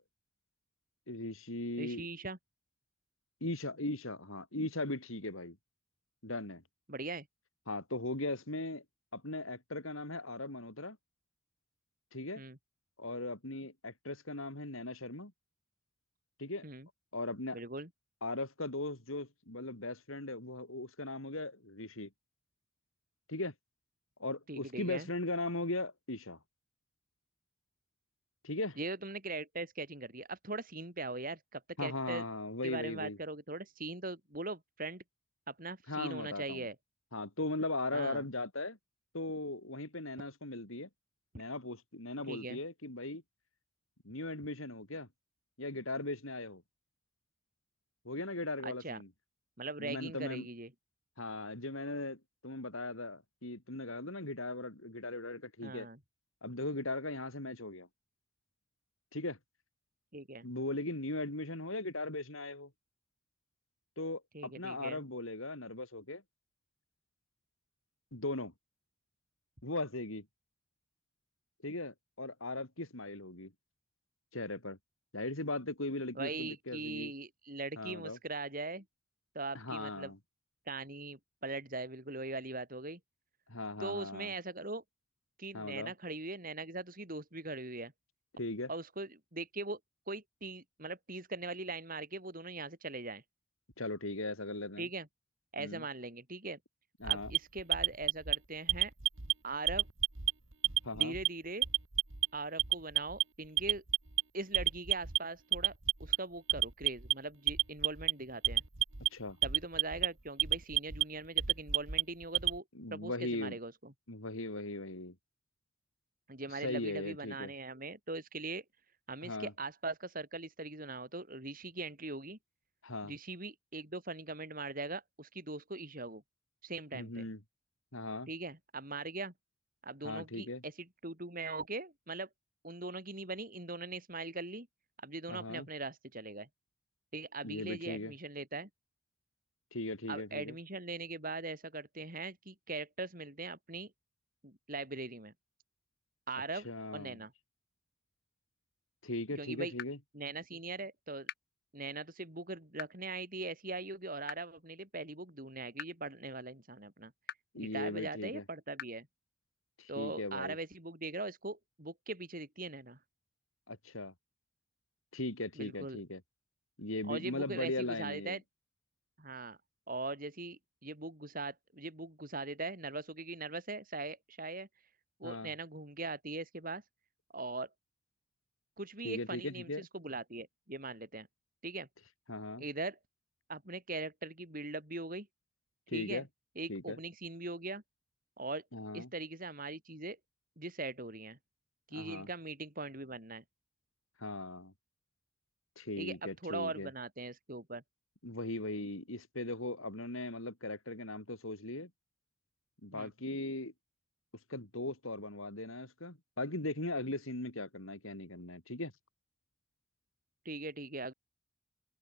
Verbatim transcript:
ऋषि। ऋषि, ईशा। ईशा, ईशा, हाँ ईशा भी ठीक है भाई। डन है। बढ़िया है। हाँ तो हो गया इसमें। अपने एक्टर का नाम है आरव मल्होत्रा। ठीक है। हम्म। और अपनी एक्ट्रेस का नाम है नैना शर्मा। ठीक है। हम्म। और अपने बिल्कुल। आरव का दोस्त जो मतलब बेस्ट फ्रेंड है वो वो- उसका नाम हो गया ऋषि। ठीक है। और ठीक है, उसकी ठीक है। बेस्ट फ्रेंड का नाम हो गया ईशा। ठीक है। ये तो तुमने कैरेक्टर स्केचिंग कर दिया, अब थोड़ा सीन पे आओ यार, कब तक हाँ हाँ हाँ कैरेक्टर हाँ, के वही बारे वही में बात वही। करोगे, थोड़ा सीन तो बोलो, फ्रंट अपना हाँ सीन मैं होना बताता हूँ। चाहिए। हाँ तो मतलब आरव आरव हाँ। जाता है। तो वहीं पे नैना उसको मिलती है। नैना पूछती नैना ठीक बोलती है। है कि भाई न्यू एडमिशन हो क्या, या गिटार बेचने आए हो। हो गया ना गिटार का वाला अच्छा, सीन। मतलब जो मैंने रैगिंग तुम्हें करेगी ये। हाँ जो मैंने तुम्हें बताया था कि तुमने कहा था ना गिटार वाला गिटार विटार का ठीक है। हाँ। अब देखो गिटार का यहाँ से मैच हो गया। ठीक है। ठीक है। वो बोले कि न्यू एडमिशन हो या गिटार बेचने आए हो। तो ठीक है। अपना ठीक है। आरव बोलेगा नर्वस होके दोनों। वो हंसेगी। ठीक है। और आरव की स्माइल होगी चेहरे पर। जाहिर सी बात है कोई भी लड़की उसको वही देख के हंसेगी। कि लड़की हाँ बताओ। मुस्कुरा जाए तो आपकी मतलब हाँ कहानी पलट जाए, बिल्कुल वही वाली बात हो गई। हाँ हाँ तो हाँ उसमें हाँ। ऐसा करो कि हाँ नैना बताओ। खड़ी हुई है, नैना के साथ उसकी दोस्त भी खड़ी हुई है, ठीक है। और उसको देख के वो कोई टी मतलब टीज करने वाली लाइन मार के वो दोनों यहाँ से चले जाएं। चलो ठीक है ऐसा कर लेते हैं। ठीक है, ऐसे हम्म। मान लेंगे, ठीक है। अब हाँ इसके बाद ऐसा करते हैं, आरव हाँ हाँ धीरे धीरे, आरव को बनाओ इनके, इस लड़की के आसपास थोड़ा उसका वो करो क्रेज, मतलब इन्वॉल्वमेंट दिखाते हैं, अच्छा। तभी तो मजा आएगा, क्योंकि भाई सीनियर जूनियर में जब तक इन्वॉल्वमेंट ही नहीं होगा तो वो प्रपोज वही कैसे मारेगा उसको। वही वही वही। ये हमारे सही लवी है डवी ये ठीक है। बनाने हैं हमें, तो इसके लिए हमें इसके हाँ आसपास का सर्कल इस तरीके से बनाओ, तो ऋषि की एंट्री होगी। हाँ। ऋषि भी एक दो फनी कमेंट मार जाएगा उसकी दोस्त को, ईशा को, सेम टाइम पे। हम्म। हाँ ठीक है, अब मार गया। अब हाँ दोनों की ठीक है। ऐसी टू टू में होके, मतलब उन दोनों की नहीं बनी, इन दोनों ने स्माइल कर ली, अब ये हाँ दोनों अपने हाँ। अपने रास्ते चले गए। ठीक है, अभी के ये लिए भी ये ठीक है। एडमिशन लेता है। ठीक है ठीक अब है ठीक है। एडमिशन लेने के बाद ऐसा करते हैं कि कैरेक्टर्स मिलते हैं अपनी लाइब्रेरी में, आरव अच्छा और नैना। ठीक है क्योंकि ठीक है भाई ठीक है। नैना सीनियर है, तो नैना तो सिर्फ बुक रखने आई थी, ऐसी आई होगी, और आरव अपने लिए पहली बुक ढूंढने आएगी, ये पढ़ने वाला इंसान है अपना, ये गिटार भी बजाता है ठीक या है। पढ़ता भी है। तो ठीक है भाई। आरव ऐसी बुक देख रहा हो, इसको बुक के पीछे दिखती है नैना। अच्छा ठीक है ठीक है बिल्कुल। ठीक है। ये भी और ये बुक मतलब बढ़िया वैसी लाइन घुसा है देता ये। है। हाँ, और जैसी ये बुक घुसा ये बुक घुसा देता है, नर्वस होके, कि नर्वस है शाय शाय है, वो हाँ नैना घूम के आती है इसके पास, और कुछ भी ठीक एक है ठीक फनी है ठीक नेम से है। इसको बुलाती है, ये मान लेते हैं। ठीक है। हाँ हाँ इधर अपने कैरेक्टर की बिल्डअप भी हो गई। ठीक ठीक है। है। एक ठीक है। ओपनिंग सीन भी हो गया, और इस हाँ तरीके से हमारी चीजें जी सेट हो रही हैं कि हाँ इनका मीटिंग पॉइंट भी बनना है। हाँ। ठीक है, ठीक है अब थोड़ा ठीक और है। बनाते हैं इसके ऊपर। वही वही इस पे देखो अपनों ने मतलब करेक्टर के नाम तो सोच लिए। हम्म। बाकी उसका दोस्त और बनवा देना है उसका। बाकी देखेंगे अगले सीन में क्या करना है क्या नहीं करना है। ठीक है। ठीक है। ठीक है।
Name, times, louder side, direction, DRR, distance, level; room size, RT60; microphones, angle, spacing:
voice 1, 1.1-2.1 3.4-5.6 6.2-6.6 7.7-8.8 9.1-11.0 12.1-12.4 13.0-15.3 16.4-16.6 17.1-17.6 18.2-22.1 23.3-23.5 24.2-26.4 28.4-28.8 31.8-33.2 35.9-36.7 37.1-38.8 39.1-40.9 41.4-43.2 44.0-45.1 45.6-46.6 48.0-49.1 49.8-50.5 51.2-55.9 56.4-57.9 59.1-59.4 60.4-62.7 64.0-66.2 68.1-68.5 69.6-70.3 71.6-73.5 74.3-74.8 75.1-77.1 77.8-78.2 79.5-80.2 83.5-84.3 85.5-85.9 88.4-88.7 93.8-94.9 95.6-95.8 97.0-97.3 100.8-101.2 109.1-109.4 112.7-113.6 114.1-115.1 116.5-117.5 119.2-119.5 122.8-123.1 126.9-127.4 127.9-128.3 130.0-130.6 135.3-135.7 137.4-138.1 139.7-140.5 146.6-147.2 149.0-150.0 157.5-158.4 159.8-160.6 163.7-164.1 165.1-166.2 166.8-168.4 175.2-175.5 179.0-179.9 182.3-182.6 185.9-186.3 186.7-187.0 188.7-189.1 191.9-192.3 194.2-194.7 195.8-196.9 198.2-201.9 202.8-203.7 204.5-208.9, left 2 dB, 75° left, 4.8 m, -38 dB
voice 2, 1.8-2.4 6.9-7.3 12.4-12.6 16.6-16.9 17.5-17.9 24.5-25.1 28.8-32.2 32.6-35.0 35.5-36.8 37.9-38.2 42.3-42.6 48.6-49.0 49.6-50.7 55.6-56.0 60.1-60.5 64.3-65.0 76.2-78.8 79.3-80.1 80.7-83.0 83.8-84.8 85.4-87.9 88.7-89.8 90.1-93.2 94.8-95.1 95.5-96.6 97.0-98.9 99.4-99.9 100.9-101.6 102.3-103.8 104.3-105.7 106.0-108.6 109.4-112.6 112.9-113.9 116.3-118.6 119.1-122.4 123.0-126.2 126.6-127.3 128.3-129.3 129.8-130.8 131.0-132.3 132.6-134.7 135.0-136.5 137.1-138.7 140.1-143.9 144.4-145.3 146.3-147.3 149.4-149.7 150.1-151.3 151.7-157.1 157.6-159.1 159.9-163.0 165.6-166.0 167.1-168.4 169.2-169.6 169.9-174.7 175.2-176.8 177.3-177.7 178.8-181.3 181.6-181.9 182.6-183.0 183.5-185.3 185.9-186.2 186.6-187.8 188.4-188.6 188.9-190.2 190.6-191.4 191.9-193.4 196.0-196.2 196.4-197.8 202.9-203.1 210.4-211.1, right 2 dB, 40° right, 7.6 m, -41 dB
Alarm, 97.1-98.4 98.7-99.3 99.7-100.3 100.6-101.3 101.6-102.3 102.6-103.2 103.6-104.2 104.5-105.2 105.5-106.2 106.5-107.1 107.5-108.1 108.4-109.1 109.4-110.1 110.4-111.0 111.4-112.6, right 13 dB, 65° right, 2.1 m, -29 dB
sound 1, 149.8-149.9 151.3-151.4 152.8-152.9 154.3-154.4 155.8-155.9 157.3-157.4 158.8-158.9, left 9 dB, 50° left, 1.1 m, -40 dB
open air
head